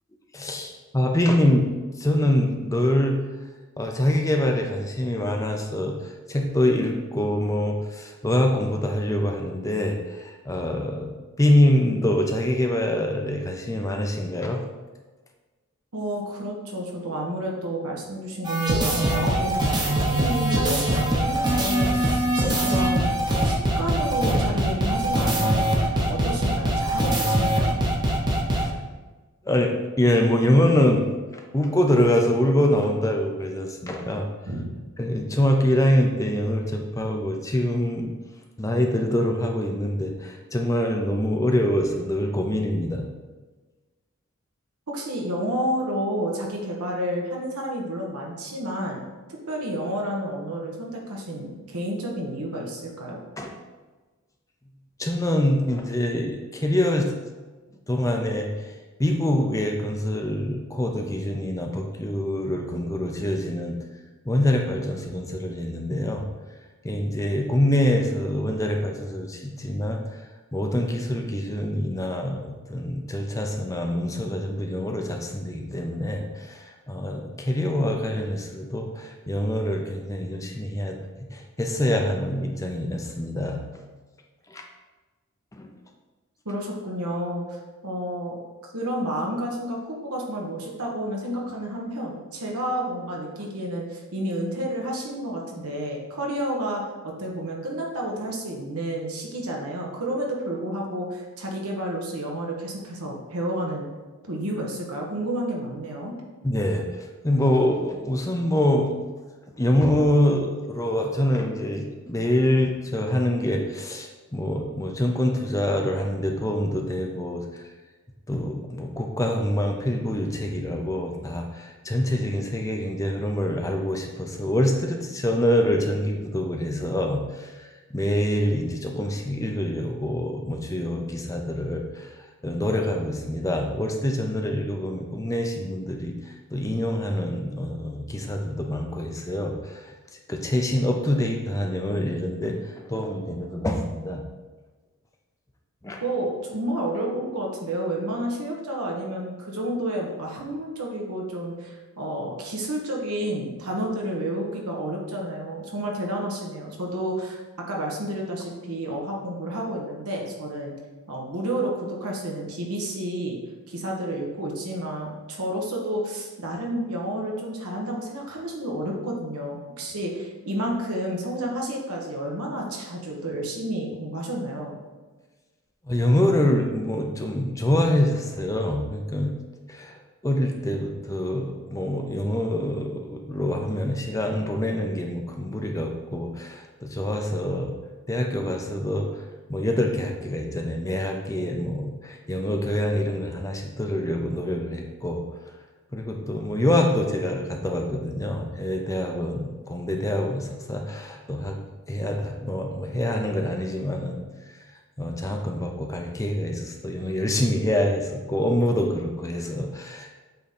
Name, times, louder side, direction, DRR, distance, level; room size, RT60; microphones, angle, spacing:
voice 1, 0.3-3.2 3.8-14.6 28.1-28.2 28.6-28.7 29.4-34.3 35.0-38.1 38.6-43.1 53.4-53.5 55.0-57.1 57.9-63.8 64.2-66.3 66.8-70.2 70.5-83.6 84.5-84.7 85.5-85.7 106.4-108.9 109.6-117.6 118.3-139.9 140.3-144.2 145.8-146.0 175.8-179.3 179.7-180.0 180.2-187.7 188.1-189.2 189.5-195.2 195.9-201.6 201.9-204.2 205.0-210.1, left 1 dB, 15° left, 2 dB, 0.6 m, -25 dB
voice 2, 15.9-27.7 34.5-34.7 44.9-49.0 49.5-53.2 86.4-103.9 104.3-106.2 146.0-157.4 157.7-160.7 161.1-163.4 163.7-174.8, right 1 dB, 85° right, -1 dB, 1.5 m, -30 dB
sound 1, 18.4-28.6, right 1 dB, 20° right, 0.8 m, -22 dB
8.5 x 3.7 x 4.3 m, 1.3 s
head